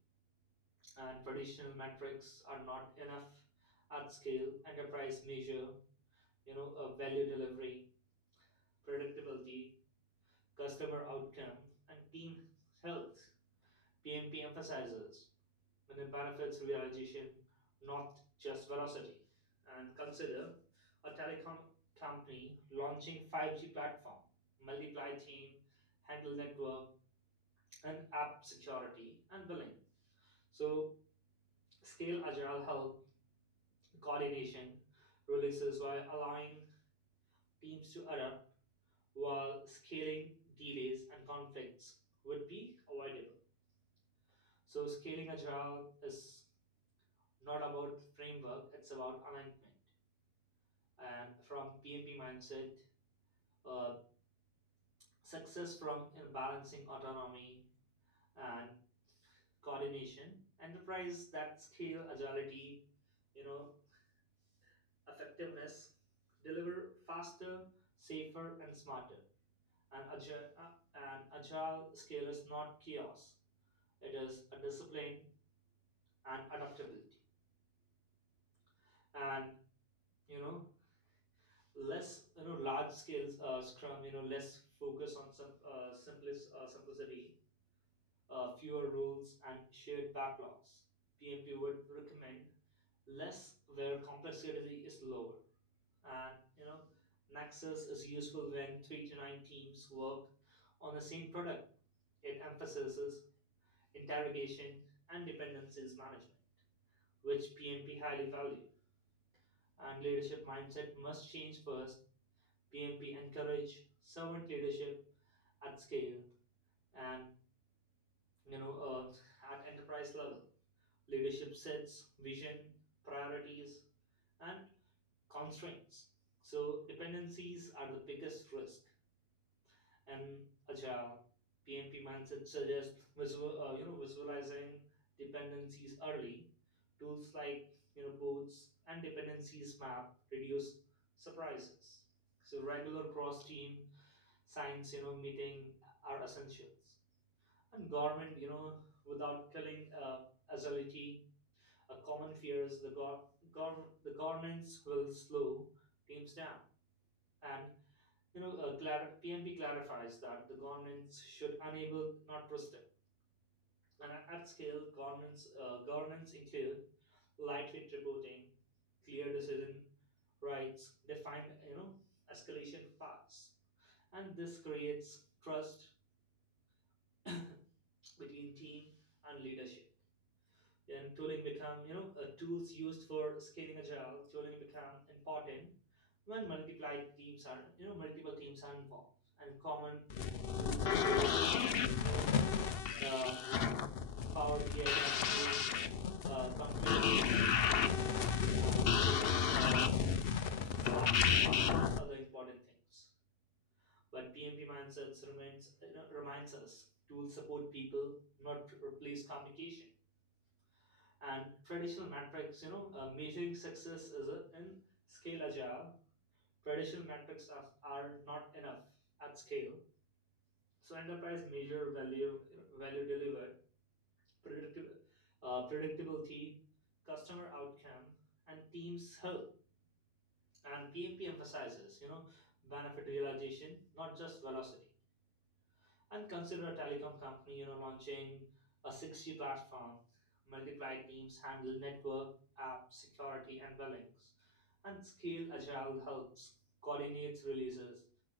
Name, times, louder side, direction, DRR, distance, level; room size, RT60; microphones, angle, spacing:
voice 1, 1.0-3.4 3.9-5.8 6.5-7.8 8.8-9.7 10.6-12.4 12.8-13.3 14.0-15.2 15.9-17.4 17.8-18.1 18.4-19.2 19.6-21.7 22.0-24.2 24.6-25.6 26.0-26.9 27.8-29.8 30.2-30.9 31.8-32.9 34.0-36.7 37.6-38.4 39.1-41.9 42.2-43.3 44.7-46.4 47.4-49.7 51.0-52.7 53.6-54.0 55.2-57.6 58.3-58.7 59.2-62.7 63.3-63.7 64.7-64.8 65.1-65.9 66.4-67.7 68.0-69.2 69.9-73.3 74.0-75.3 76.2-77.0 78.9-79.5 80.3-80.6 81.7-87.3 88.3-90.8 91.2-92.4 93.1-95.4 96.0-96.9 97.3-101.6 102.2-103.2 103.9-104.8 105.1-106.2 107.2-108.6 109.8-111.9 112.7-115.0 115.6-116.2 116.9-117.3 118.4-120.4 121.1-122.7 123.0-123.8 124.4-124.6 125.3-126.0 126.4-128.8 129.7-129.8 130.1-131.2 131.6-134.8 135.2-136.4 137.0-137.7 137.9-140.7 141.2-142.0 142.4-145.7 146.0-146.9 147.7-151.2 151.6-153.2 153.5-155.6 156.1-156.6 157.4-157.7 158.3-162.8 164.0-166.8 167.1-168.5 169.0-169.8 170.4-171.9 172.3-173.5 173.8-175.9 177.2-177.5 178.0-178.9 179.2-179.8 180.9-185.7 186.3-189.0 189.4-190.0 190.6-191.5 192.0-192.4 193.0-193.8 194.3-195.7 196.2-197.5 198.6-200.0 200.8-202.6 202.9-203.1 204.1-209.9 210.9-214.8 215.1-215.9 216.6-218.8 219.2-219.8 220.8-223.6 224.4-225.0 225.4-226.5 227.0-228.1 228.5-229.5 230.6-234.8 236.1-238.4 238.8-240.0 240.5-242.3 242.6-244.5 244.8-246.5 246.8-248.0, right 1 dB, 55° right, -7 dB, 5.0 m, -45 dB
sound 1, 190.1-202.0, left 7 dB, 65° left, 0.9 m, -33 dB
10.5 x 5.6 x 6.4 m, 0.38 s
omnidirectional pair, 1.1 m